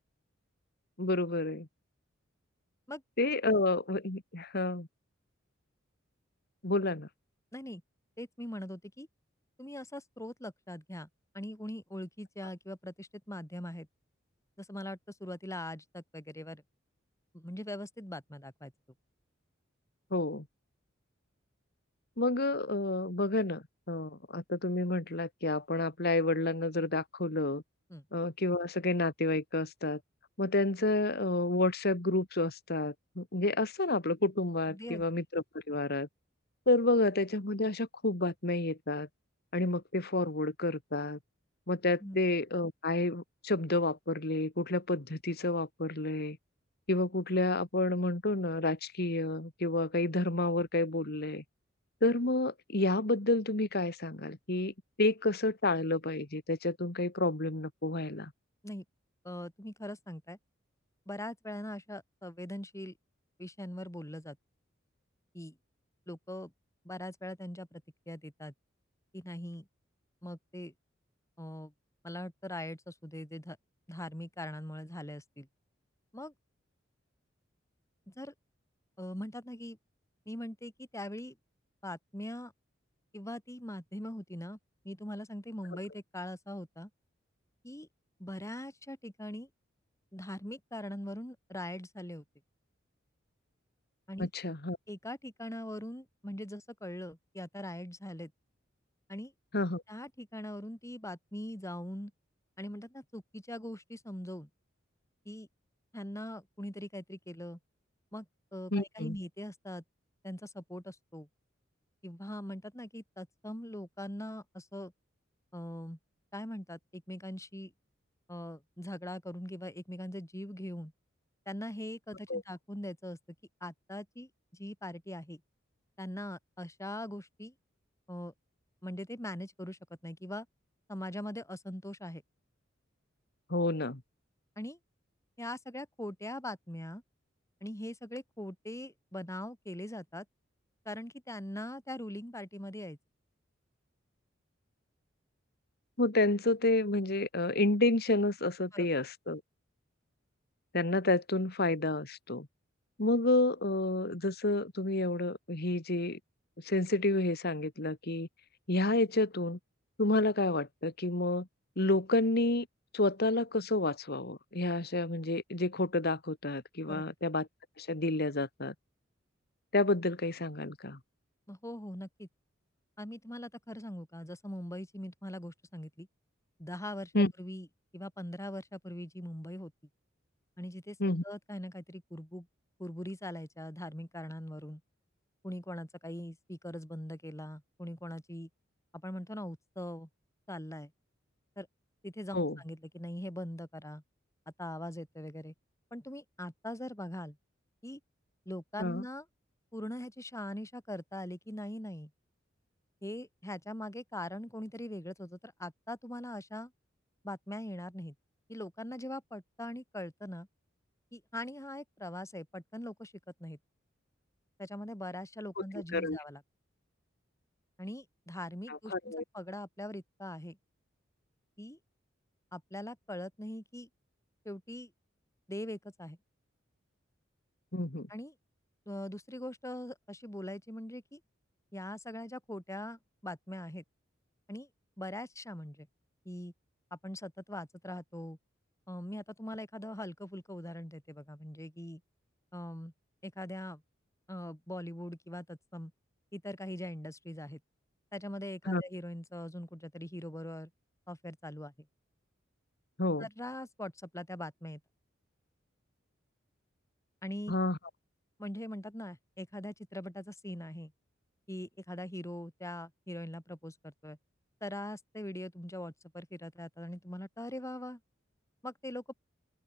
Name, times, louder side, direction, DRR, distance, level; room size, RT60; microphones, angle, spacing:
voice 1, 1.0-1.7 3.2-4.9 6.6-7.1 20.1-20.5 22.2-27.6 28.1-30.0 30.4-36.1 36.7-39.1 39.5-41.2 41.7-46.4 46.9-51.4 52.0-58.3 94.2-94.8 99.5-99.8 108.7-109.2 122.3-122.4 133.5-134.0 146.0-149.4 150.7-152.5 153.0-156.2 156.6-158.3 158.7-159.6 160.0-161.5 161.8-162.7 162.9-167.5 167.8-168.7 169.7-171.0 177.1-177.3 181.0-181.2 192.3-192.6 198.8-199.0 215.9-216.2 218.7-219.2 227.7-228.1 248.7-248.8 253.0-253.3 257.5-257.8, left 2 dB, 55° left, 2.4 m, -30 dB
voice 2, 8.2-9.1 9.6-11.1 11.3-13.9 14.6-16.6 17.3-18.7 27.9-28.0 34.7-35.0 42.0-42.2 58.6-58.8 59.2-60.4 61.1-62.9 63.4-64.4 65.3-65.6 66.1-66.5 66.8-68.5 69.1-69.7 70.2-70.7 71.4-71.7 72.0-73.6 73.9-75.5 76.1-76.3 78.1-78.3 79.0-79.8 80.3-81.4 81.8-82.5 83.1-84.6 84.8-86.9 87.6-87.9 88.2-89.5 90.1-92.2 94.1-94.3 94.9-98.3 99.1-99.3 99.9-102.1 102.6-104.5 105.3-105.5 105.9-107.6 108.1-108.3 108.5-109.8 110.2-111.3 112.0-114.9 115.5-116.0 116.3-117.7 118.3-120.9 121.5-123.2 123.6-125.4 126.0-127.5 128.1-128.3 128.8-130.5 130.9-132.2 134.6-134.8 135.4-137.0 137.6-140.3 140.9-143.0 148.7-148.9 166.9-167.0 171.5-172.3 173.0-176.1 176.6-177.7 177.9-179.7 180.6-181.0 181.2-182.5 182.8-184.8 185.4-188.5 188.9-190.1 190.5-190.9 191.6-191.7 192.0-194.0 194.5-195.5 195.9-197.4 197.8-198.0 198.5-199.3 199.7-202.1 203.0-206.7 207.2-208.1 208.5-210.5 211.1-213.1 213.4-213.6 214.6-216.4 217.8-220.6 221.6-221.8 222.5-223.9 224.4-224.9 225.5-226.2 228.1-228.3 228.9-231.2 231.7-233.8 234.5-234.7 235.0-235.9 236.3-236.5 236.9-238.4 238.9-242.0 242.5-242.9 243.2-243.8 244.3-245.9 246.3-247.6 248.1-250.7 251.1-251.7 253.2-254.8 257.2-257.6 258.4-260.9 261.5-264.2 264.6-268.0 268.6-269.1, left 1 dB, 15° left, 7.5 m, -42 dB
open air
head